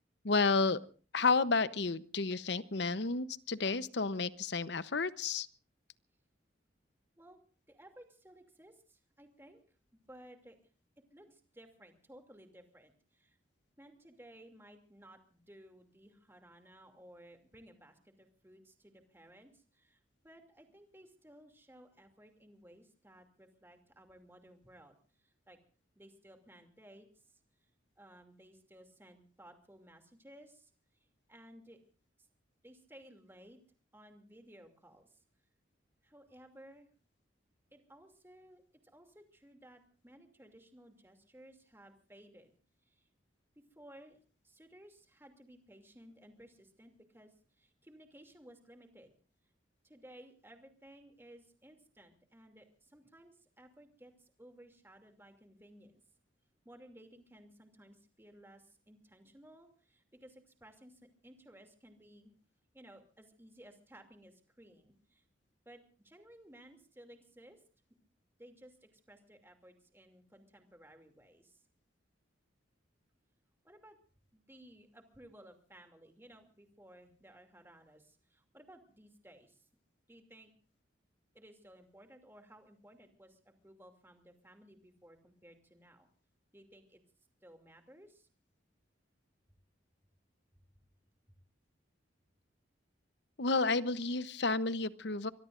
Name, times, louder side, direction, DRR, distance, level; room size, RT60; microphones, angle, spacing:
voice 1, 0.2-0.8 1.1-5.5 93.4-95.3, left 4 dB, 65° left, 15 dB, 0.8 m, -31 dB
voice 2, 7.7-9.8 10.1-10.6 11.1-13.4 13.8-25.6 26.0-27.4 28.0-31.8 32.6-33.6 33.9-35.2 36.0-36.9 37.7-42.5 42.8-43.1 43.6-49.1 49.8-56.0 56.6-62.3 62.7-65.2 65.6-67.6 68.4-71.7 73.6-74.0 74.3-79.7 80.1-80.5 81.3-86.1 86.5-87.0 87.4-88.3, right 1 dB, 10° right, 5 dB, 2.6 m, -58 dB
24.5 x 22.0 x 2.5 m, 0.40 s
head